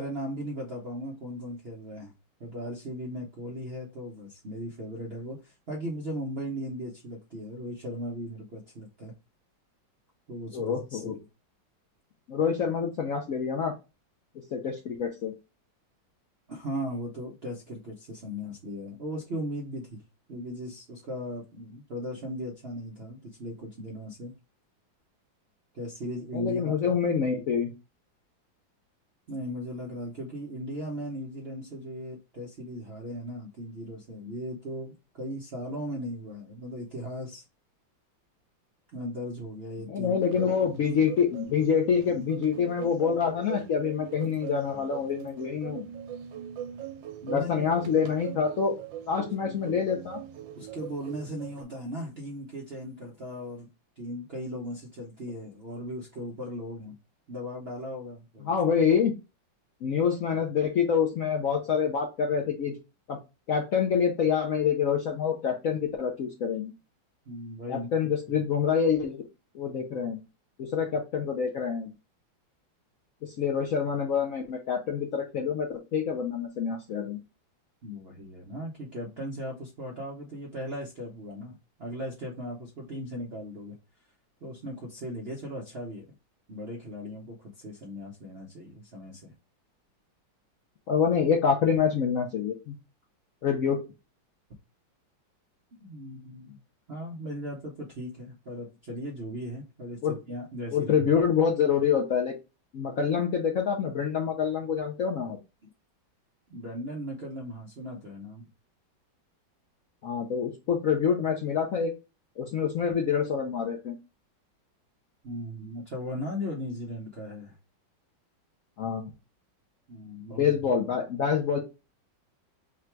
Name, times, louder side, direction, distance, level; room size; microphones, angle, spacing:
voice 1, 0.0-2.1 2.4-9.1 10.3-11.2 16.5-20.0 20.3-24.3 25.7-26.8 29.3-37.4 38.9-40.5 47.2-48.1 50.5-53.7 54.0-57.0 57.3-58.5 67.3-68.1 68.3-68.4 77.8-83.8 84.4-86.0 86.5-89.3 95.7-96.6 96.9-100.9 106.5-108.5 115.2-117.5 119.9-120.6, equal, 55° right, 0.7 m, -37 dB
voice 2, 10.5-11.2 12.3-13.7 14.5-15.3 26.3-27.7 39.9-45.8 47.3-48.7 49.1-50.2 58.5-59.1 59.8-62.7 63.1-63.2 63.5-66.7 67.7-69.2 69.5-70.2 70.6-71.9 73.2-77.2 90.9-92.7 93.4-93.8 100.0-100.2 100.7-102.3 102.7-105.4 110.0-111.9 112.4-113.9 118.8-119.1 120.3-121.6, left 7 dB, 65° left, 0.8 m, -26 dB
sound 1, 40.1-51.6, right 9 dB, 80° right, 1.3 m, -41 dB
3.7 x 2.2 x 4.4 m
omnidirectional pair, 2.1 m